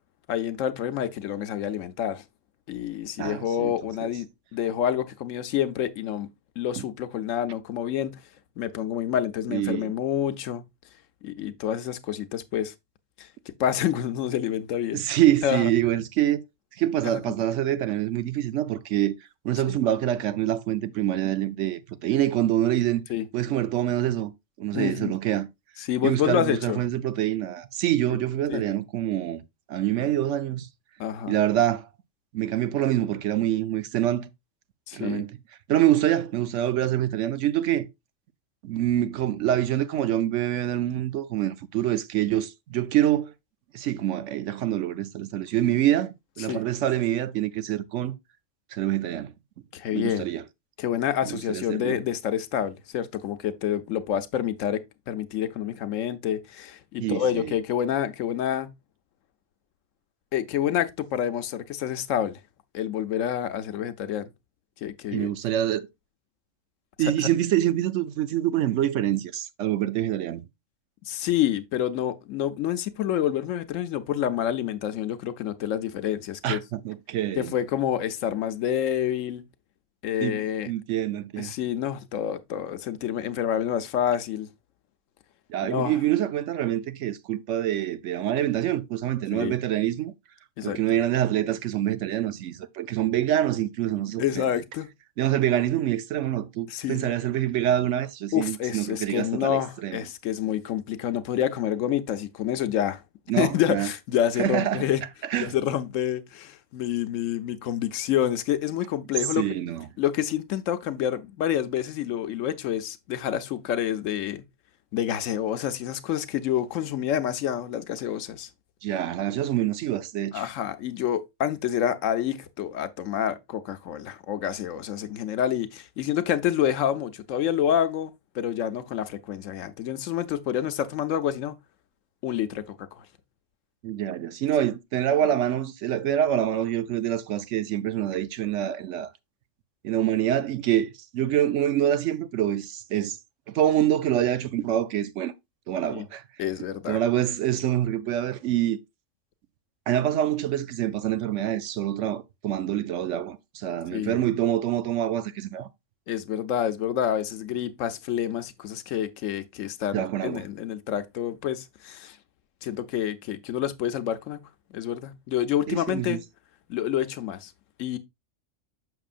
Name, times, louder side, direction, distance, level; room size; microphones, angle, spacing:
voice 1, 0.3-2.2 2.7-6.3 6.6-8.2 8.6-10.6 11.2-12.7 13.2-13.3 13.6-15.1 15.4-15.7 17.0-17.4 19.7-19.8 23.1-23.3 24.7-25.1 25.8-26.8 28.5-28.6 31.0-31.4 34.9-35.2 46.4-46.6 49.7-50.2 50.8-58.7 60.3-62.4 62.7-64.3 64.8-65.3 67.0-67.3 71.0-76.6 77.4-79.4 80.0-80.7 81.4-84.5 85.6-86.0 89.3-89.5 90.6-91.0 94.2-94.9 96.7-97.1 98.3-103.0 103.4-105.0 105.3-109.5 110.0-114.4 114.9-118.5 120.3-131.6 132.2-133.1 135.2-135.3 145.9-146.0 146.4-147.0 153.9-154.2 156.1-162.2 162.6-166.2 166.7-167.5 167.8-168.0, left 10 dB, 90° left, 1.0 m, -28 dB
voice 2, 3.2-3.7 4.0-4.1 6.8-6.9 9.5-9.9 14.9-16.4 16.8-19.1 19.4-23.0 23.3-24.3 24.6-25.5 26.0-29.4 29.7-30.7 31.3-31.9 32.3-34.3 34.9-35.4 35.7-37.9 38.6-43.3 43.7-48.2 48.7-49.3 49.9-50.4 51.3-52.0 57.0-57.5 65.1-65.9 67.0-70.4 76.4-77.5 80.2-81.5 85.5-90.1 90.6-94.4 95.2-100.0 103.3-103.9 104.4-104.9 105.3-105.5 109.4-109.9 118.8-120.4 133.8-139.1 139.8-143.2 143.5-145.3 145.7-146.2 146.9-148.8 149.9-155.7 159.9-160.4 165.7-166.2, right 12 dB, 75° right, 0.9 m, -26 dB
6.8 x 6.1 x 2.5 m
omnidirectional pair, 1.3 m